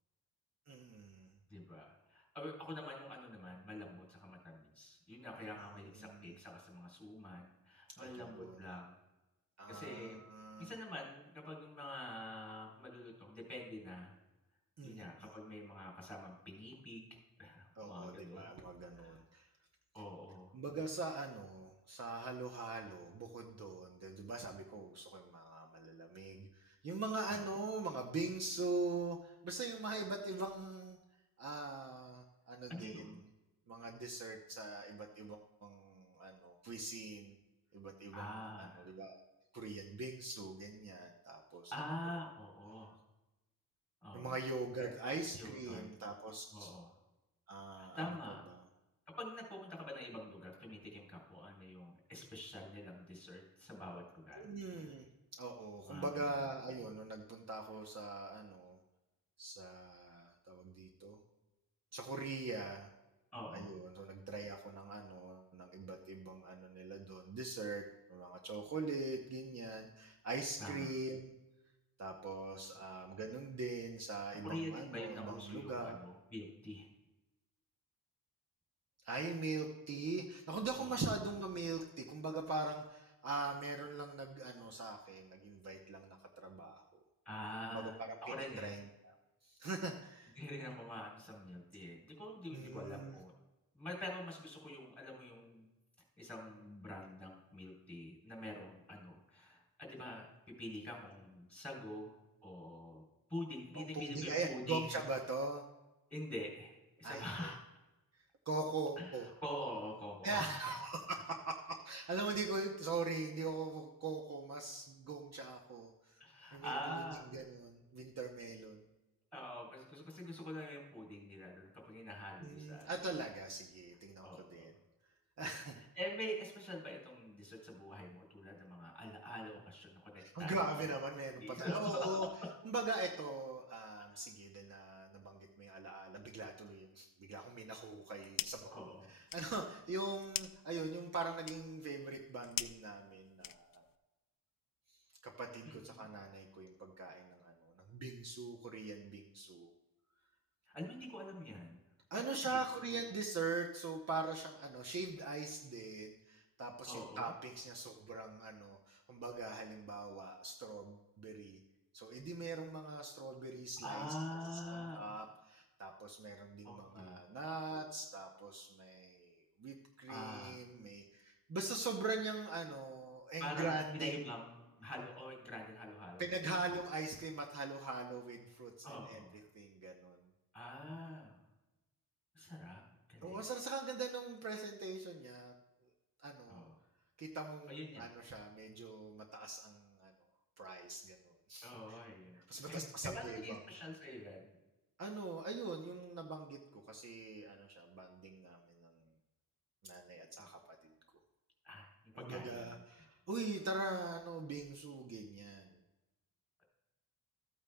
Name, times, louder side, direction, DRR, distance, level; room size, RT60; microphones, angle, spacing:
voice 1, 0.7-1.3 6.0-6.2 8.0-8.6 9.6-10.7 14.8-15.3 17.8-19.5 20.5-31.0 31.4-33.2 33.7-37.4 37.7-39.2 39.5-41.7 44.1-46.7 47.5-48.0 48.5-48.6 54.3-55.1 55.3-58.8 59.4-61.2 61.9-62.9 63.5-71.3 72.0-76.0 79.0-86.8 87.7-88.2 88.6-89.1 89.4-90.4 92.5-93.2 103.7-103.9 104.1-105.6 107.0-107.5 108.5-109.3 110.2-116.2 116.5-117.0 117.3-118.9 122.4-124.7 125.4-125.8 130.2-132.3 132.6-143.8 145.2-149.7 152.1-161.6 161.9-164.2 164.4-174.1 176.2-179.2 179.5-180.3 183.2-185.5 186.2-186.7 187.2-190.1 190.6-192.0 192.5-193.6 195.0-198.9 199.8-200.6 202.2-205.8, right 3 dB, 45° right, 3 dB, 0.8 m, -42 dB
voice 2, 1.5-8.9 9.7-10.2 10.6-14.1 14.8-18.5 18.9-19.1 19.9-20.5 27.3-27.4 32.7-33.2 38.1-38.9 41.7-43.0 44.0-44.4 44.8-44.9 45.3-45.9 46.5-46.9 47.8-48.4 49.2-54.9 55.8-56.4 63.3-63.7 70.6-70.9 72.6-72.8 74.3-76.9 80.7-81.1 87.2-88.8 90.4-93.3 93.7-95.7 96.2-102.1 102.4-103.0 103.3-104.9 106.1-107.6 109.0-110.8 116.2-117.3 119.3-123.2 124.2-124.7 125.4-125.6 125.9-130.6 130.8-130.9 131.3-132.3 134.1-134.2 138.7-139.1 145.6-146.0 150.7-151.8 152.2-152.6 156.9-157.3 163.8-165.1 166.6-167.2 170.1-170.6 173.4-176.5 178.8-179.4 180.5-181.4 182.3-182.8 183.1-183.4 186.5-186.7 187.7-188.1 191.6-192.4 192.7-192.8 193.1-194.5 200.4-200.5 201.6-201.9 202.2-202.8 206.6-206.7, left 1 dB, 5° left, -2 dB, 3.5 m, -47 dB
sound 1, 137.9-138.7 139.1-144.0, left 12 dB, 70° left, 0.5 m, -45 dB
13.5 x 8.7 x 2.3 m, 1.0 s
wide cardioid pair, 150°, 36 cm